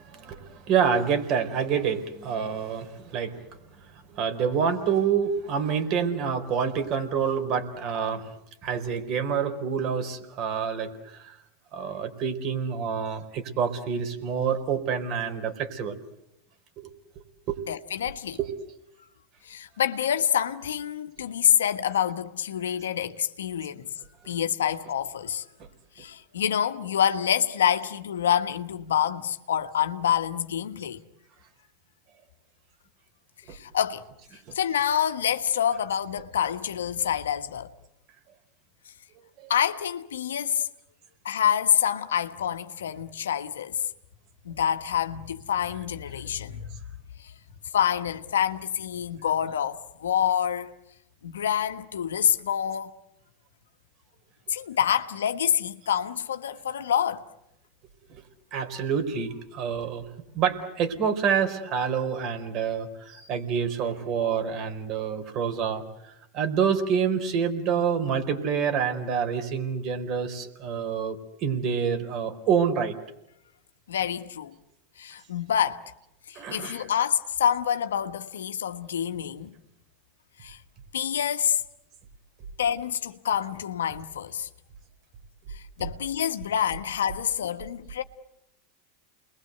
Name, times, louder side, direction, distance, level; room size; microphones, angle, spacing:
voice 1, 0.0-3.4 3.8-8.3 8.6-11.4 11.7-16.0 16.8-16.9 17.5-17.6 18.4-18.5 24.2-24.3 34.5-34.6 39.4-39.5 58.1-58.2 58.5-60.1 60.3-65.8 66.3-73.0 76.3-76.8, right 7 dB, 45° right, 4.2 m, -27 dB
voice 2, 17.7-18.4 19.5-23.9 24.3-25.4 26.0-31.0 33.5-34.0 34.5-37.7 39.5-40.7 41.2-43.8 44.4-46.8 47.7-50.7 51.2-52.9 54.5-57.2 73.9-74.5 75.0-75.8 76.3-79.6 80.4-80.6 80.9-81.6 82.6-84.5 85.5-88.0, left 9 dB, 90° left, 1.4 m, -27 dB
30.0 x 21.5 x 8.0 m
hypercardioid pair, 110°, 0 cm